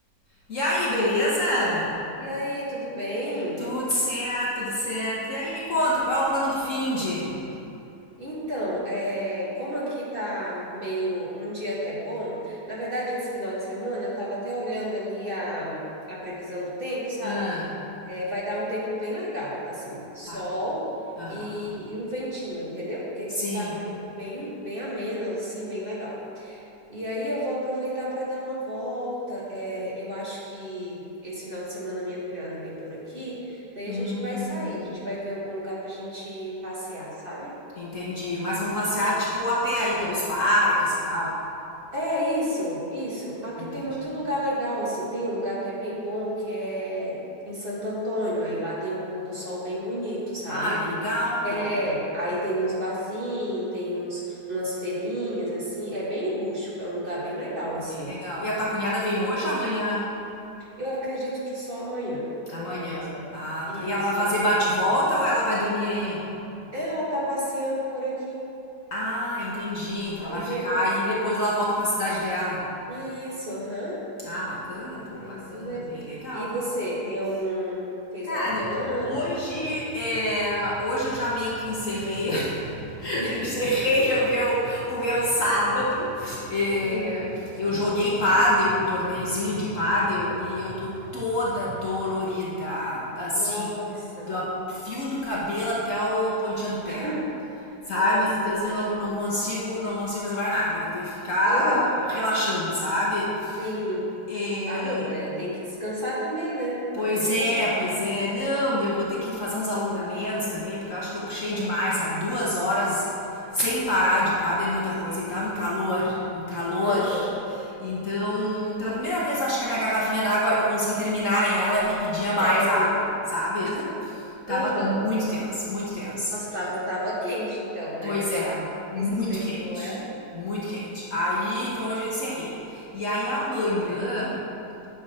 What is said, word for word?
E aí, beleza? E aí, tudo bem? Tudo certo, tudo certo. E aí, me conta, qual é o plano do finde? Então, é, como aqui tá meio um dia até bom, na verdade, esse final de semana eu tava até olhando ali a, a previsão do tempo, sabe? Ah, É, vai dar um tempo bem legal, assim, tá. sol Aham. e, e um ventinho, entendeu? Porque vai estar um Sim. tempo bem, bem ameno, assim, bem legal. E aí eu vou aproveitar para dar uma volta. É, eu acho que esse final de semana minha cunhada vem por aqui, daí a gente vai sair, a gente vai ver algum lugar pra gente passear, sabe? Entendi. Mas um passear tipo a pé aí pelos parques e tal. É isso, isso. Aqui tem Entendi. muito lugar legal, assim, tem um lugar que é bem bom, que é em Santo Antônio, aí lá tem um pôr do sol bem bonito, sabe? Ah, legal. É, aí tem uns barzinhos, tem uns, umas feirinhas, assim, é bem rústico, é um lugar bem legal, Bem assim. legal. E a tua cunhada vem hoje ou amanhã? Eu acredito que só amanhã. Amanhã. Ah, tá. E ela vai Isso. fazer bate-volta ou ela vai dormir aí? Ela tá passeando por aqui. Ah, entendi. Então ela vai ficar e depois ela volta pra cidade dela. Isso, aham. Ah, bacana, É isso bacana, bem mesmo. E legal. você, tem algum. Fez algum Cara, plano? hoje, é, hoje eu já meio que encerrei, encerrei o meu, o meu sábado. É, eu joguei pádel, um torneiozinho de pádel, e eu tô toda dolorida, assim, Nossa. do fio do cabelo até o pontinho do pé, sabe? Nossa, Então assim, eu não, não consigo, não consigo fazer mais nada, vou ter que ficar aham. relaxando, sabe? Sim. Ah, não, É, né? Tem que descansar também, né? Pois é, pois é. Não, eu vou ter que fazer uns alongamentos também, porque eu acho que eu puxei demais, sabe? Duas horas sem parar de parar é muita coisa, e tá no calor, no calor. Então, pela primeira vez eu acho que a minha garrafinha d'água eu consegui terminar ela e não pedia mais água, sabe? Tava Aham. muito tenso, muito tenso. Nossa, tava, tava quente então, né? Pois é, Esse muito tempo, não é? quente, muito quente. Aí, então hoje eu encerrei. E aí amanhã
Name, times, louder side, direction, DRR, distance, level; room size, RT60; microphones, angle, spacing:
voice 1, 0.5-1.9 3.6-7.3 17.2-17.7 20.3-20.4 21.2-21.7 23.3-23.8 33.9-34.9 37.8-41.4 43.6-44.0 50.5-51.7 57.7-60.1 62.5-66.2 68.9-72.6 74.2-76.6 78.2-82.6 83.0-87.3 87.6-93.7 94.3-97.1 97.9-103.6 104.3-105.1 106.9-117.3 117.8-123.7 124.5-126.3 128.0-128.6 128.9-130.0 130.3-134.4, left 1 dB, 50° left, -6 dB, 1.5 m, -26 dB
voice 2, 2.2-3.6 8.2-15.8 16.1-17.4 18.0-20.8 21.3-26.6 26.9-37.5 41.9-50.7 51.4-58.1 60.6-63.2 63.7-64.2 66.7-68.4 70.2-71.3 72.9-74.0 75.1-75.9 76.3-77.8 78.1-79.2 83.2-83.4 86.8-87.1 93.3-94.3 96.8-97.2 97.9-99.0 101.4-101.8 103.6-104.1 104.7-107.6 111.5-111.6 116.8-117.3 122.3-122.8 123.6-123.7 124.5-124.9 126.3-128.5 128.9-130.1 133.9-134.0, equal, 35° right, -6 dB, 1.7 m, -31 dB
sound 1, 78.5-92.0, right 5 dB, 60° right, 1.0 m, -43 dB
9.4 x 6.4 x 4.3 m, 2.8 s
omnidirectional pair, 1.8 m